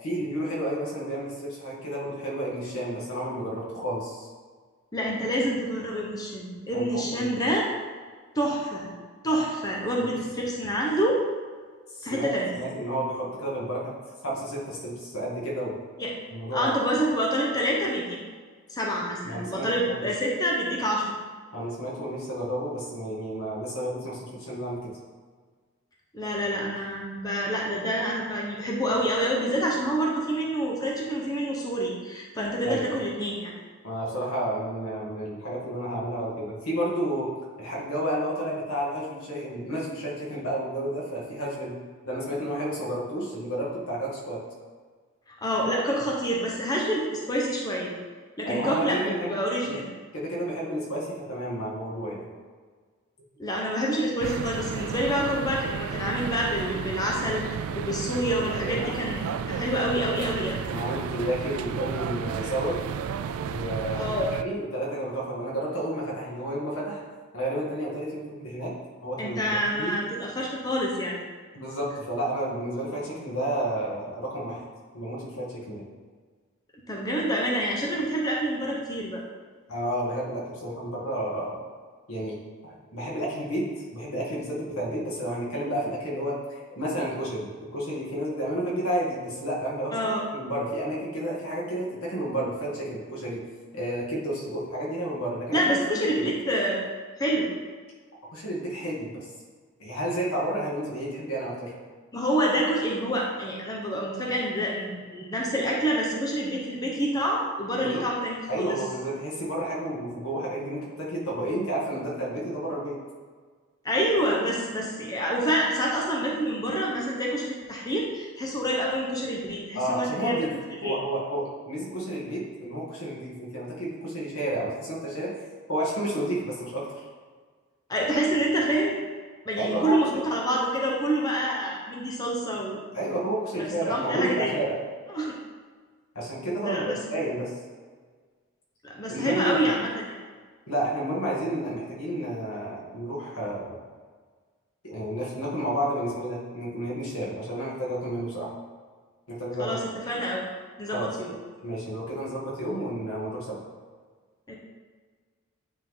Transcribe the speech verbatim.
في اللي بيقولوا حلو قوي مثلا بيعمل ستريبس وحاجات كده برضه حلوه، ابن الشام، بس انا عمري ما جربته خالص. لا انت لازم تجرب ابن الشام، ابن الشام ده تحفة. تحفة وجبة الستريبس من عنده في حتة سمعت تانية. سمعت ان هو بيحط كده بالبركه خمسه سته ستريبس قد كده، يا- اه انت والموضوع. مثلا تبقى طالب تلاتة بيديك سبعة، مثلا انا تبقى سمعت طالب ستة بيديك عشرة. انا سمعته ونفسي اجربه، بس ما يعني ما لسه لغايه دلوقتي ما وصلتش ان انا اعمل كده. لا لا لا انا ب... لا ده, ده انا ب... يعني بحبه قوي قوي قوي، بالذات عشان هو برضو في منه فرايد تشيكن وفي منه سوري، فانت تقدر ايوه، تاكل الاتنين يعني. انا بصراحه من من الحاجات اللي انا هعملها بعد كده في برضو الح- الجو بقى اللي هو طالع بتاع الهاشفيل شاي، الناشفيل شاي تشيكن بقى والجو ده، ففي هاشفيل ده انا سمعت ان هو حلو بس ما جربتوش. اللي جربته بتاع كاك سكوات. اه لا كوك خطير، بس هاشفيل سبايسي شوية، لكن ايوه، كوك انا لا كده كده بيبقى بحب كده اوريجينال. كده كده بحب السبايسي، فتمام مع الموضوع يعني. لا انا ما بحبش السبايسي خالص، بس بالنسبة لي بقى كوك بقى لما كان عامل بقى بال... بالعسل وبالصويا وبالحاجات دي كان حلو قوي قوي قوي يعني. انا عملت ترياكي والاونيون ساور اه ومحشي، الثلاثه كانوا تحفه. انا جربت اول ما فتح، يعني هو يوم ما فتح انا غالبا تاني او تالت يوم كنت هناك، هو انت كان محشي. ما بتتأخرش خالص يعني. بالظبط، فلا انا بالنسبه لي فرايد تشيكن ده رقم واحد، بموت في الفرايد تشيكن يعني. طب جامد بأمانة، يعني شكلك بتحب الأكل من بره كتير بقى. اه، بحب الاكل بصراحه من بره يعني. بحب الاكل البيت وبحب الاكل بالذات بتاع البيت، بس لو هنتكلم بقى في الاكل اللي هو مثلا الكشري الكشري في ناس بتعمله في البيت عادي، بس لا انا بحب اه اكل من بره. في اماكن كده، في حاجات كده بتتاكل من بره، فرايد تشيكن، كشري، آه كبده وسجق، الحاجات دي هي من بره. لكن لا احنا بس كشري البيت آه، حلو. كشري البيت حلو، بس هل زي بتاع بره؟ هل انت ايه تحبي انا اكتر؟ ما هو ده كشري يعني، هو يعني انا ببقى متفاجئه ان ده إن نفس الاكله، بس كشري البيت في البيت ليه طعم وبره ليه بالظبط. طعم تاني ايوه، هو خالص. بالظبط تحسي بره حاجه وفي جوه حاجه. انت ممكن تاكلي طبقين انت عارفه ان ده بتاع البيت وده بره البيت. ايوه بس بس وفعلا ساعات اصلا باكل من بره مثلا زي كشري التحرير، تحسه قريب قوي من كشري البيت، تحس ان اه، هو عشان هو تحرير بتاكله نضيف. في هو البيت. هو هو ميزه كشري البيت ان هو كشري نضيف. انت لما تاكلي كشري شارع بتحس ان هو بتاع شارع، هو عشان مش نضيف بس مش اكتر. آه، تحس ان انت فاهم، يعني ايوه، هو كله كشري. مخلوط على بعضه كده وكله بقى مدي صلصه و... ايوه، هو كشري بس شارع طعمه تلاقي معمول حاجه بتاع تاني. شارع. عشان كده هو لا بس باين بس. لا بس حلوه قوي المهم، عامه يعني. لا احنا المهم عايزين محتاجين آه، نروح آه، نف- ناكل مع بعض من اسمه ايه ده، من من ابن الشام، عشان انا محتاج اكل منه بصراحه. محتاج اجرب. خلاص اتفقنا قوي، نظبط خلاص، يوم. ماشي لو كده نظبط يوم ون- ونروح سوا.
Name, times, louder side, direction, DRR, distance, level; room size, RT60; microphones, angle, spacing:
voice 1, 0.0-4.3 6.7-7.3 10.1-10.2 12.0-13.9 14.2-15.8 16.3-16.7 19.2-20.1 21.5-24.9 32.6-33.0 33.8-37.3 37.6-41.7 42.0-44.4 48.4-49.3 49.6-49.8 50.1-52.3 58.6-58.9 60.7-62.8 63.4-67.0 67.3-68.7 69.0-69.9 71.5-74.6 74.9-75.9 79.7-81.6 82.1-82.4 82.6-83.6 83.9-90.0 90.3-93.4 93.7-95.8 96.1-96.3 98.3-99.2 99.8-101.7 107.8-108.0 108.5-113.0 119.7-120.5 120.8-125.3 125.7-127.1 129.6-129.9 132.9-134.7 136.2-137.6 139.1-139.7 140.7-143.8 144.8-148.5 149.3-149.8 150.9-151.1 151.6-153.6, right 1 dB, 85° left, -5 dB, 2.0 m, -31 dB
voice 2, 4.9-7.7 8.3-8.9 9.2-11.2 12.0-12.6 16.0-16.1 16.5-18.2 18.7-21.1 26.1-33.5 45.4-47.9 48.4-49.9 53.4-60.6 63.9-64.3 69.2-71.2 76.9-79.2 89.9-90.2 95.5-96.8 97.2-97.5 102.1-108.8 113.8-120.4 120.7-120.9 127.9-129.0 129.4-132.8 133.6-134.5 135.1-135.4 136.6-137.0 138.8-140.2 149.6-150.5 150.8-151.3 154.5-154.6, equal, 20° left, -2 dB, 0.8 m, -27 dB
sound 1, 54.2-64.4, right 7 dB, 80° right, 0.3 m, -33 dB
9.2 x 3.6 x 3.8 m, 1.5 s
head